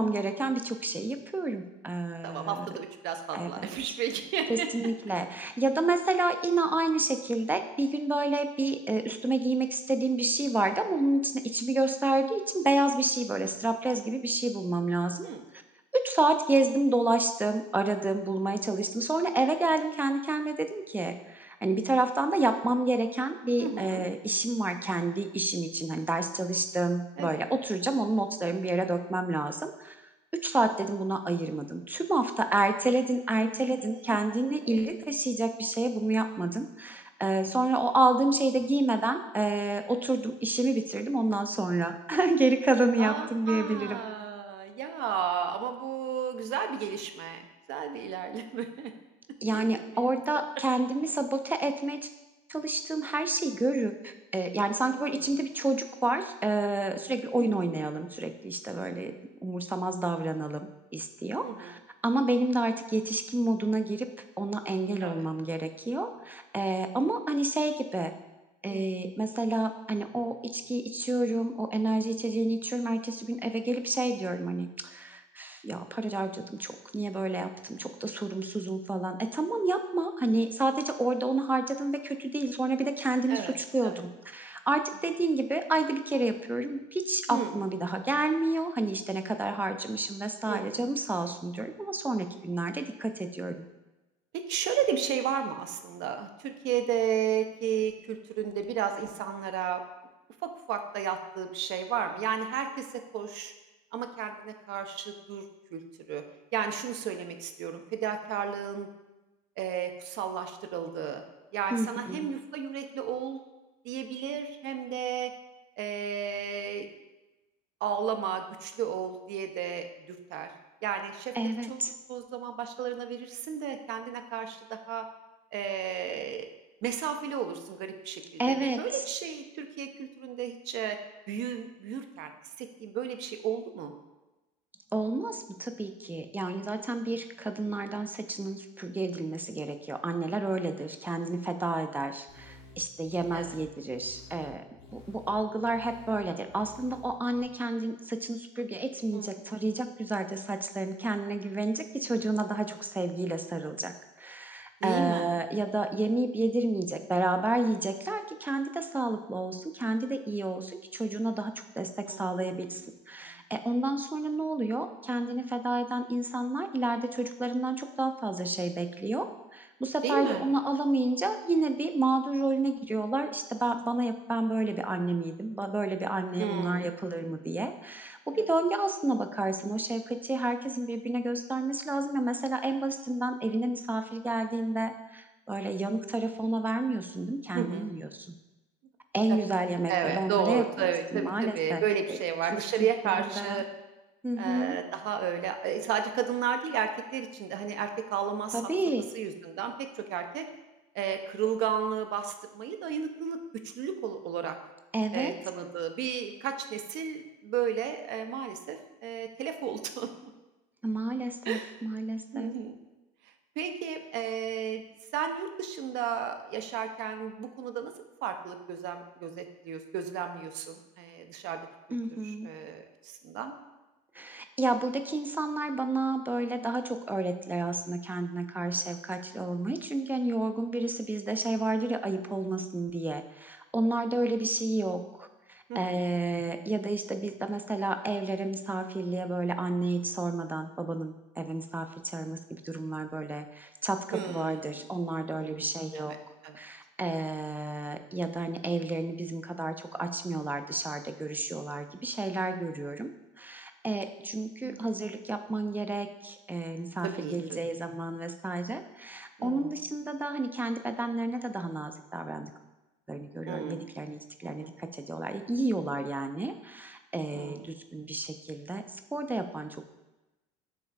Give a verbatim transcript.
gereken birçok şeyi yapıyorum. Tamam, Eee, haftada üç biraz evet, fazlaymış peki. kesinlikle. Ya da mesela yine aynı şekilde bir gün böyle bir, eee, üstüme giymek istediğim bir şey vardı ama onun içinde içimi gösterdiği için beyaz bir şey, böyle straplez gibi bir şey bulmam lazım. Hımm. üç saat gezdim, dolaştım, aradım, bulmaya çalıştım. Sonra eve geldim, kendi kendime dedim ki, hani, bir taraftan da yapmam gereken Hı bir, hı. eee, işim var kendi işim için. Hani, ders çalıştım, böyle Evet. oturacağım, onun notlarımı bir yere dökmem lazım. üç saat dedim buna ayırmadın. Tüm hafta erteledin, erteledin, kendini ileri taşıyacak bir şeye bunu yapmadın. Eee, sonra o aldığım şeyi de giymeden, eee, oturdum, işimi bitirdim. Ondan sonra geri kalanı yaptım diyebilirim. A! Ya, ama bu güzel bir gelişme, güzel bir ilerleme. Yani, orada kendimi sabote etmeye çalıştığım her şeyi görüp, eee, yani, sanki böyle içimde bir çocuk var, eee, sürekli oyun oynayalım, sürekli, işte, böyle umursamaz davranalım istiyor. Hı hı. Ama benim de artık yetişkin moduna girip ona engel Evet. olmam gerekiyor. Eee, ama, hani, şey gibi, eee, mesela, hani, o içkiyi içiyorum, o enerji içeceğini içiyorum, ertesi gün eve gelip şey diyorum, hani, "Üf ya, para harcadım çok, niye böyle yaptım, çok da sorumsuzum." falan. E, tamam yapma, hani, sadece orada onu harcadın ve kötü değil. Sonra bir de kendini Evet, evet. suçluyordun. Artık dediğin gibi ayda bir kere yapıyorum. Hiç Hımm. aklıma bir daha gelmiyor. Hani, işte, ne kadar harcamışım Hı vesaire hı. canım sağ olsun diyorum ama sonraki günlerde dikkat ediyorum. Peki, şöyle de bir şey var mı aslında? Türkiye'deki kültüründe biraz insanlara ufak ufak dayattığı bir şey var mı? Yani, herkese koş ama kendine karşı dur kültürü. Yani, şunu söylemek istiyorum, fedakârlığın, eee, kutsallaştırıldığı, Hı yani, sana hem hı. yufka yürekli ol diyebilir hem de, eee, ağlama, güçlü ol diye de dürter. Yani, şefkati çok Evet. çoğu zaman başkalarına verirsin de kendine karşı daha, eee, mesafeli olursun garip bir şekilde. Be böyle bir Evet. şey Türkiye kültüründe hiç, eee, büyü büyürken hissettiğin böyle bir şey oldu mu? Olmaz mı? Tabii ki. Yani, zaten bir kadınlardan saçının süpürge edilmesi gerekiyor. Anneler öyledir, kendini feda eder, işte, yemez Evet. yedirir. Eee, bu bu algılar hep böyledir. Aslında o anne kendin saçını süpürge etmeyecek, Hımm. tarayacak güzelce saçlarını, kendine güvenecek ki çocuğuna daha çok sevgiyle sarılacak. Değil mi? Eee, ya da yemeyip yedirmeyecek, beraber yiyecekler ki kendi de sağlıklı olsun, kendi de iyi olsun ki çocuğuna daha çok destek sağlayabilsin. Hımm. E, ondan sonra ne oluyor? Kendini feda eden insanlar ileride çocuklarından çok daha fazla şey bekliyor. Bu Değil sefer de mi? onu alamayınca yine bir mağdur rolüne giriyorlar. İşte, ben bana yap ben böyle bir anne miydim? Ba böyle bir anneye bunlar Hımm. yapılır mı diye. Bu bir Evet. döngü aslına bakarsan. O şefkati herkesin birbirine göstermesi lazım ya, mesela en basitinden evine misafir geldiğinde, böyle, yanık tarafı ona vermiyorsun, değil mi? Hı Kendin hı. yiyorsun. En Evet. güzel yemekleri Evet, onlara doğru. Tabii, yapıyorsun tabii, tabii. maalesef. Böyle bir E, şey var. kız Dışarıya Türklerinde. karşı, Hı hı. eee, daha öyle, eee, sadece kadınlar değil erkekler için de, hani, erkek ağlamaz Tabii. safsatası yüzünden pek çok erkek, eee, kırılganlığı bastırmayı dayanıklılık, güçlülük ol olarak, eee, Evet. tanıdığı birkaç nesil böyle, eee, maalesef, eee, telef oldu. Maalesef, Hı maalesef. hı. Peki, eee, sen yurt dışında yaşarken bu konuda nasıl bir farklılık gözlem gözetliyor gözlemliyorsun, eee, dışarıdaki I kültür, hı. eee, açısından? Ya, buradaki insanlar bana, böyle, daha çok öğrettiler aslında kendine karşı şefkatli olmayı. Çünkü, hani, yorgun birisi bizde şey vardır ya, ayıp olmasın diye. Onlarda öyle bir şey yok. Hı hı. Eee, ya da, işte, bizde mesela evlere misafirliğe, böyle, anneye hiç sormadan babanın eve misafir çağırması gibi durumlar, böyle, çat kapı Hımm. vardır. Onlarda öyle bir şey Evet, yok. evet. Eee, ya da, hani, evlerini bizim kadar çok açmıyorlar, dışarıda görüşüyorlar gibi şeyler görüyorum. Eee, çünkü Hımm. hazırlık yapman gerek, eee, misafir Tabii, geleceği tabii. zaman vesaire. Hı Onun hı. dışında da, hani, kendi bedenlerine de daha nazik davrandıklarını görüyorum. Hımm. Yediklerine, Hı içtiklerine hı. dikkat ediyorlar. Y yiyorlar yani, eee, Hımm. düzgün bir şekilde. Spor da yapan çok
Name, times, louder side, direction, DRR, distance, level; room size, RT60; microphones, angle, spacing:
voice 1, 0.0-2.7 3.3-3.7 4.5-15.3 15.9-30.0 30.4-44.0 49.4-52.1 52.5-59.2 59.4-60.7 60.9-64.1 64.4-68.1 68.6-93.7 111.7-112.3 121.3-121.9 128.4-129.0 134.9-144.6 144.9-162.8 163.1-169.3 169.5-188.3 189.1-191.8 193.0-193.6 194.2-194.8 198.5-199.1 204.9-205.3 210.8-212.5 221.9-222.5 224.2-235.3 235.8-241.9 242.1-242.4 242.6-246.2 246.6-253.1 253.4-262.5 263.1-267.6 267.9-268.8 269.1-269.8, right 2 dB, 10° right, 7 dB, 0.4 m, -30 dB
voice 2, 2.2-4.7 15.2-15.4 23.6-24.0 27.2-27.6 33.4-33.5 33.8-34.2 34.6-34.8 43.0-47.4 47.7-48.9 49.5-50.1 54.9-55.3 57.4-57.7 61.4-61.8 65.0-65.2 68.7-69.0 83.3-83.5 83.8-84.0 87.3-87.6 90.4-90.8 94.3-99.8 100.4-103.5 103.9-105.4 105.7-105.8 106.1-106.2 106.5-108.9 109.6-111.2 111.5-113.4 113.8-115.3 115.8-116.9 117.8-120.5 120.8-121.3 121.7-125.1 125.5-126.5 126.8-131.0 131.3-132.3 132.6-134.0 143.3-143.5 149.1-149.4 154.8-155.3 162.0-162.7 170.0-170.5 176.4-176.9 177.2-177.4 178.3-178.4 187.5-187.9 189.3-189.4 189.9-193.7 194.4-198.6 199.1-200.5 200.9-204.6 205.1-210.1 211.4-211.7 212.3-212.8 213.6-214.8 215.1-217.9 218.2-221.6 222.2-223.5 235.7-236.0 236.5-236.7 244.1-245.0 245.3-246.2 246.4-246.6 254.6-254.9 257.0-257.6 259.4-259.8 263.5-263.8 264.4-264.7 267.3-267.7, right 8 dB, 60° right, 8 dB, 0.5 m, -33 dB
sound 1, 142.3-147.4, left 2 dB, 60° left, 1.1 m, -52 dB
7.0 x 3.2 x 2.4 m, 1.0 s
hypercardioid pair, 75°, 21 cm